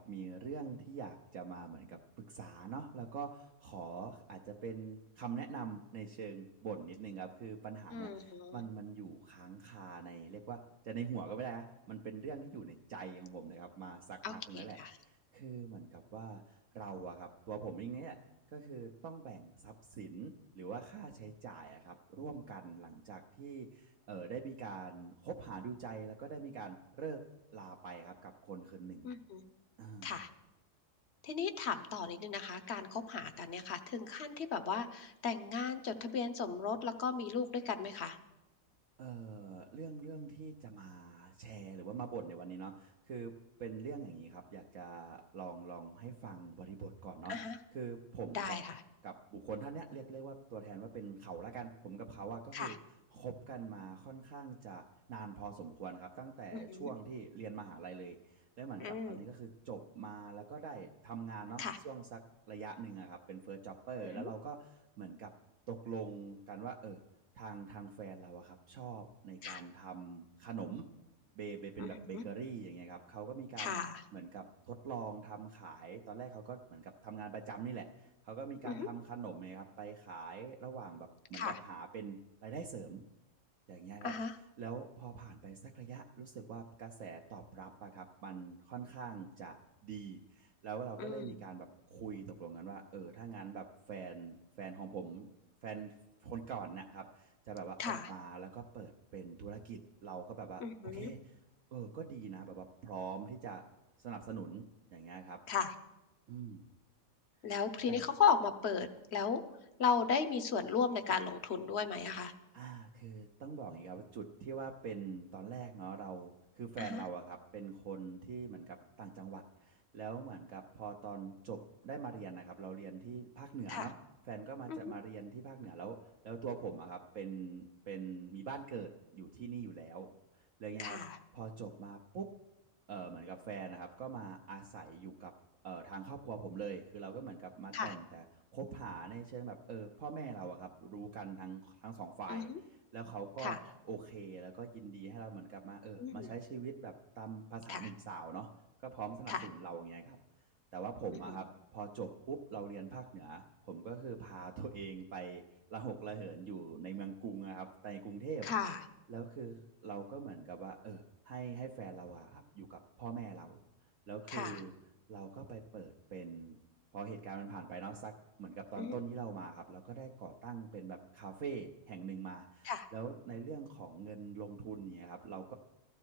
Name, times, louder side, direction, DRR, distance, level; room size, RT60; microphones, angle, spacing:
voice 1, 0.0-2.0 2.3-18.2 18.5-27.2 27.5-29.1 29.8-30.1 39.0-43.3 43.6-47.4 47.7-48.6 49.0-52.8 53.1-62.2 62.5-65.3 65.7-67.0 67.3-70.8 71.4-73.7 74.1-83.0 83.7-84.1 84.6-89.6 89.8-95.3 95.6-95.9 96.2-101.4 101.7-103.6 104.0-104.6 104.9-105.4 106.3-106.7 107.9-108.1 112.5-123.9 124.2-130.1 130.3-131.0 131.3-132.3 132.9-135.3 135.6-138.2 138.5-148.5 148.8-150.2 150.7-155.4 155.7-158.5 159.1-163.6 164.1-164.7 165.1-166.6 166.9-168.1 168.4-175.6, right 6 dB, 70° right, 2 dB, 1.3 m, -45 dB
voice 2, 7.9-8.6 14.2-15.0 29.0-29.4 30.0-30.3 31.2-38.2 47.3-47.6 48.3-48.8 52.5-52.7 56.5-56.9 58.8-59.2 61.6-61.8 64.1-64.3 69.4-69.6 71.8-72.2 73.6-74.0 78.6-78.9 81.3-81.6 84.0-84.3 91.0-91.3 97.8-98.1 100.6-101.1 105.5-105.7 107.4-109.4 109.8-112.3 116.8-117.0 123.7-123.9 124.7-124.9 130.8-131.2 137.7-137.9 142.3-142.6 143.4-143.6 146.0-146.3 147.7-147.9 149.3-149.4 158.4-158.8 164.3-164.6 168.8-169.0 172.6-172.9, left 6 dB, 55° left, 10 dB, 1.2 m, -36 dB
15.5 x 15.0 x 4.6 m, 0.96 s
omnidirectional pair, 1.4 m